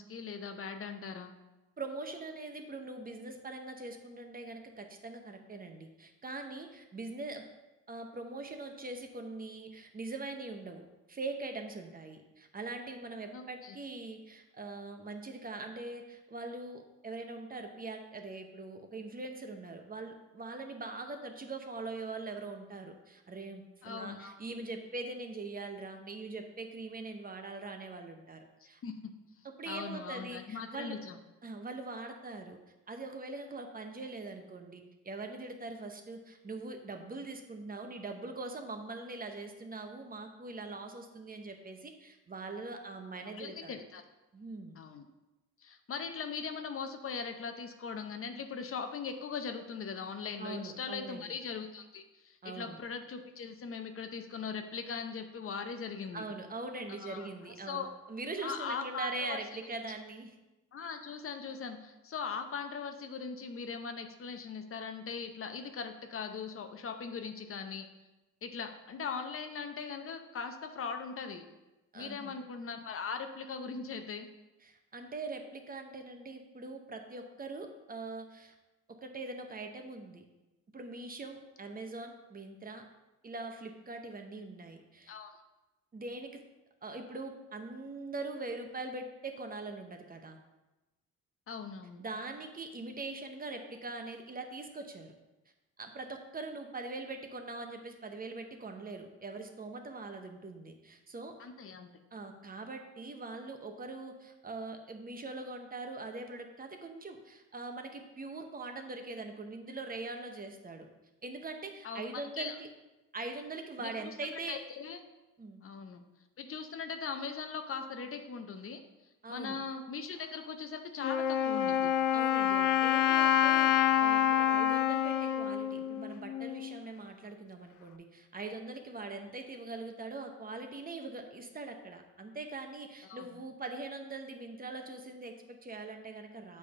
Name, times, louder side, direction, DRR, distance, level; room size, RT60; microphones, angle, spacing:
voice 1, 0.0-1.3 13.3-13.8 23.8-24.4 28.8-29.1 29.4-31.2 43.4-44.0 44.8-45.0 45.6-56.3 56.9-57.3 57.7-57.9 58.4-59.4 60.7-67.9 68.4-71.5 71.9-74.3 85.1-85.3 91.5-92.0 101.4-101.9 111.8-112.1 112.4-112.6 113.8-115.0 115.6-116.0 116.4-118.8 119.3-121.9 133.0-133.3, left 5 dB, 45° left, 7 dB, 0.7 m, -40 dB
voice 2, 1.8-7.4 7.9-28.8 29.4-31.0 31.4-32.6 32.9-43.7 44.3-44.8 50.4-51.3 52.4-52.8 56.1-60.4 71.9-72.4 74.6-78.5 78.9-80.2 80.7-82.8 83.2-85.1 85.9-86.4 86.8-90.4 92.0-95.1 95.8-101.4 102.1-110.9 111.2-112.7 113.1-114.6 115.4-115.6 119.2-119.6 122.1-136.6, right 3 dB, 30° right, 5 dB, 0.9 m, -42 dB
Wind instrument woodwind instrument, 121.0-126.8, left 11 dB, 85° left, 0.5 m, -27 dB
7.4 x 3.5 x 5.3 m, 1.0 s
cardioid pair, 90°, 30 cm